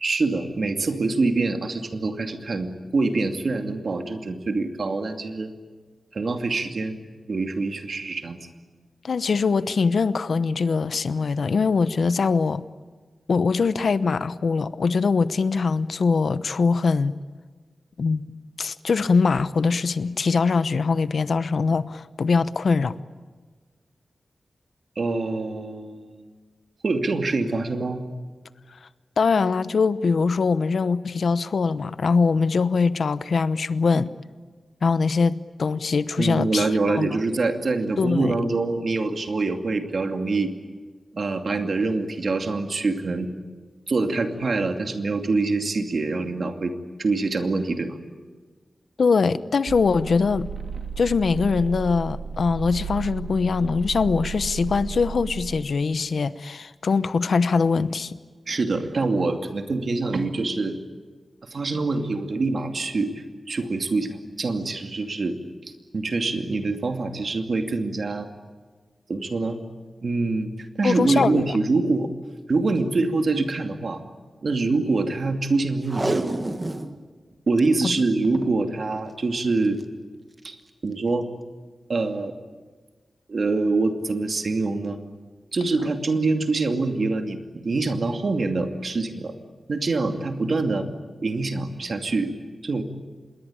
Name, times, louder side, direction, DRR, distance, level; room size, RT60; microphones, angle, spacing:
voice 1, 0.0-5.5 6.1-7.0 7.3-8.4 25.0-26.3 26.8-28.0 36.2-40.5 41.1-43.3 43.9-46.7 47.0-48.0 58.5-60.8 61.4-65.4 65.9-68.3 69.1-69.6 70.0-72.1 72.5-74.0 74.4-76.3 77.5-79.8 80.4-80.6 80.8-81.3 81.9-82.3 83.3-85.0 85.5-89.3 89.7-90.9 91.2-92.3 92.6-92.8, right 3 dB, 50° right, 5 dB, 2.5 m, -25 dB
voice 2, 9.0-12.6 13.3-17.2 18.0-18.3 18.6-22.9 29.2-34.1 34.8-36.7 37.0-37.2 38.0-38.3 49.0-50.5 51.0-58.2 70.8-71.4 77.8-77.9, left 4 dB, 65° left, 14 dB, 0.9 m, -22 dB
sound 1, 49.7-55.6, right 6 dB, 85° right, 2.8 m, -34 dB
Packing tape duct tape, 75.8-76.9 77.3-77.4 77.6-77.7 78.2-78.6 79.6-79.8 80.4-80.5, right 2 dB, 25° right, 1.7 m, -28 dB
27.0 x 21.5 x 8.9 m, 1.4 s
wide cardioid pair, 155°, 0 cm